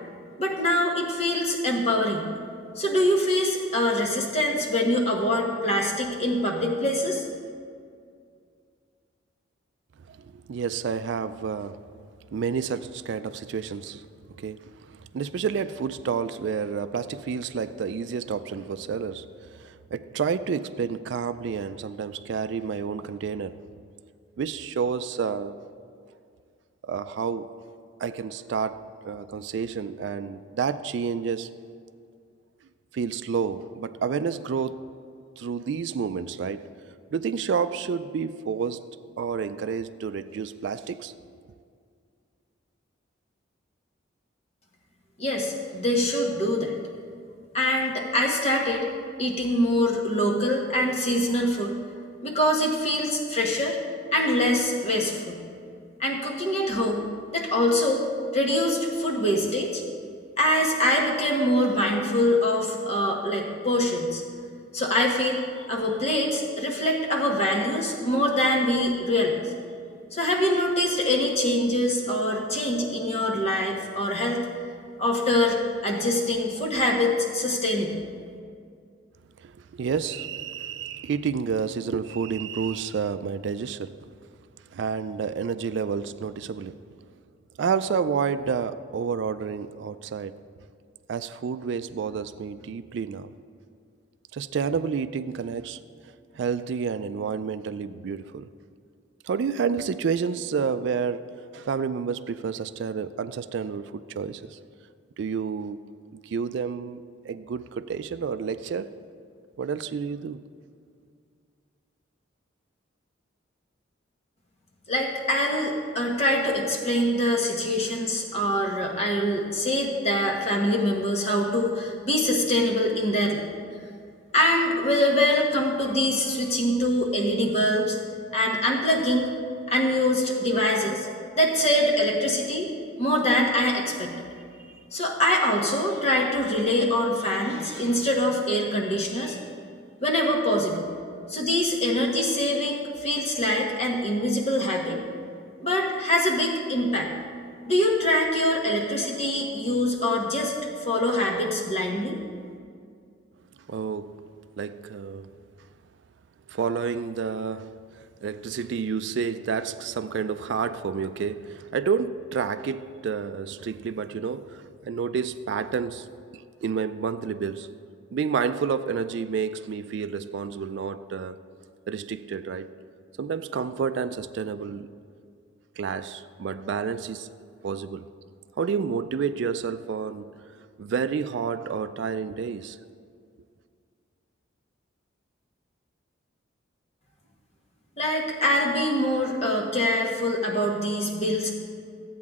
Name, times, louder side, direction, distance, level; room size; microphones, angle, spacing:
voice 1, 0.4-2.2 2.8-7.3 45.2-46.7 47.5-48.9 49.2-51.7 52.2-53.8 54.1-55.4 56.0-57.0 57.3-58.0 58.3-59.8 60.4-64.2 64.7-69.5 70.1-74.4 75.0-75.6 75.8-78.0 114.9-123.4 124.3-128.0 128.3-129.3 129.7-131.1 131.3-132.7 133.0-134.3 134.9-139.4 140.0-140.9 141.3-145.0 145.6-147.1 147.6-150.5 150.8-152.2 188.0-191.5, left 1 dB, 30° left, 1.2 m, -24 dB
voice 2, 10.1-11.8 12.3-14.0 14.4-23.6 24.4-25.6 26.8-27.5 28.0-31.5 32.9-34.8 35.4-36.6 37.1-38.8 39.2-41.1 79.4-84.0 84.7-86.8 87.6-90.4 91.1-93.3 94.3-95.8 96.3-98.5 99.2-101.3 101.5-104.6 105.2-105.8 106.1-108.9 109.6-110.4 153.7-154.2 154.6-155.3 156.5-157.7 158.2-167.7 168.1-171.4 171.9-172.7 173.2-174.9 175.8-177.3 177.6-178.1 178.6-180.3 180.8-182.8, right 6 dB, 65° right, 0.3 m, -29 dB
13.5 x 8.5 x 3.6 m
head